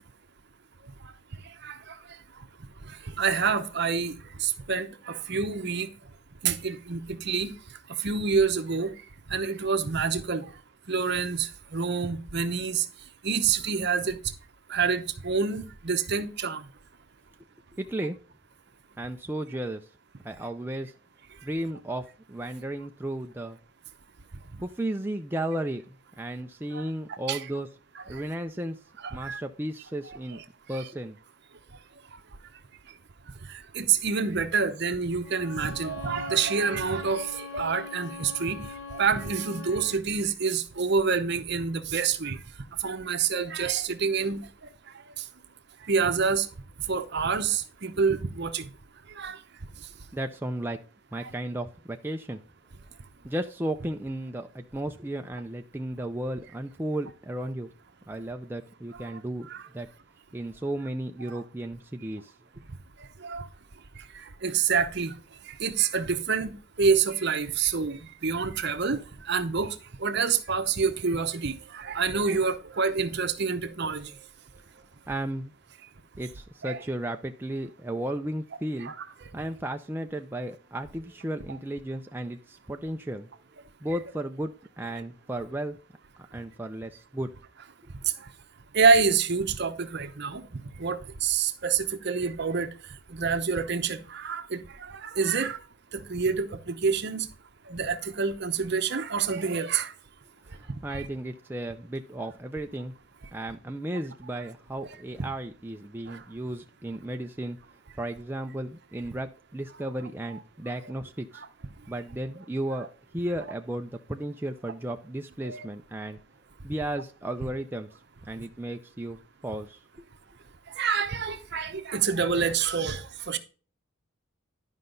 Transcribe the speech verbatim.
I have. I spent a few weeks in, in, in Italy a few years ago, and it was magical. Florence, Rome, Venice. Each city has its had its own distinct charm. Italy, I'm so jealous. I always dreamed of wandering through the Uffizi Gallery and seeing all those Renaissance masterpieces in person. It's even better than you can imagine. The sheer amount of art and history packed into those cities is overwhelming in the best way. I found myself just sitting in piazzas for hours, people watching. That sounds like my kind of vacation. Just soaking in the atmosphere and letting the world unfold around you. I love that you can do that in so many European cities. Exactly. It's a different pace of life. So, beyond travel and books, what else sparks your curiosity? I know you are quite interested in technology. Um, it's such a rapidly evolving field. I am fascinated by artificial intelligence and its potential, both for good and for well and for less good. A I is huge topic right now. What specifically about it grabs your attention? It is it the creative applications, the ethical consideration, or something else? I think it's a bit of everything. I'm amazed by how A I is being used in medicine, for example, in drug discovery and diagnostics. But then you uh, hear about the potential for job displacement and biased algorithms, and it makes you pause. It's a double-edged sword for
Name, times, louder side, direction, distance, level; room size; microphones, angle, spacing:
voice 1, 1.6-2.0 2.9-4.1 4.4-5.9 6.4-7.5 8.0-8.9 9.3-10.5 10.9-12.9 13.2-14.2 14.7-16.6 26.7-26.9 27.3-27.4 28.0-28.1 29.0-29.4 30.0-30.4 30.7-30.9 33.7-38.6 38.9-42.4 42.8-44.4 45.2-45.3 45.8-46.5 46.9-48.7 49.1-49.4 51.2-51.3 59.5-59.6 61.3-61.4 63.2-63.5 64.1-65.1 65.5-66.5 66.8-74.1 76.6-76.8 78.8-79.1 88.7-92.7 93.1-95.6 95.9-97.3 97.7-99.9 100.9-101.1 106.1-106.2 110.3-110.4 111.3-111.5 112.7-112.8 115.4-115.7 120.8-123.4, right 5 dB, 50° right, 0.9 m, -27 dB
voice 2, 17.8-18.2 19.0-19.9 20.2-20.9 21.4-23.6 24.6-27.7 28.1-28.8 29.1-30.4 30.7-31.2 50.1-50.8 51.1-52.4 53.2-57.7 58.1-59.5 59.7-59.9 60.3-62.3 75.1-75.5 76.2-78.9 79.3-83.3 83.8-84.5 84.8-85.8 86.3-87.3 100.5-102.9 103.3-107.6 108.0-111.4 111.9-112.9 113.1-116.2 116.6-117.9 118.2-120.1, right 1 dB, 10° right, 0.4 m, -34 dB
Bowed string instrument, 35.2-40.1, left 4 dB, 85° left, 1.0 m, -42 dB
11.5 x 5.4 x 3.9 m
head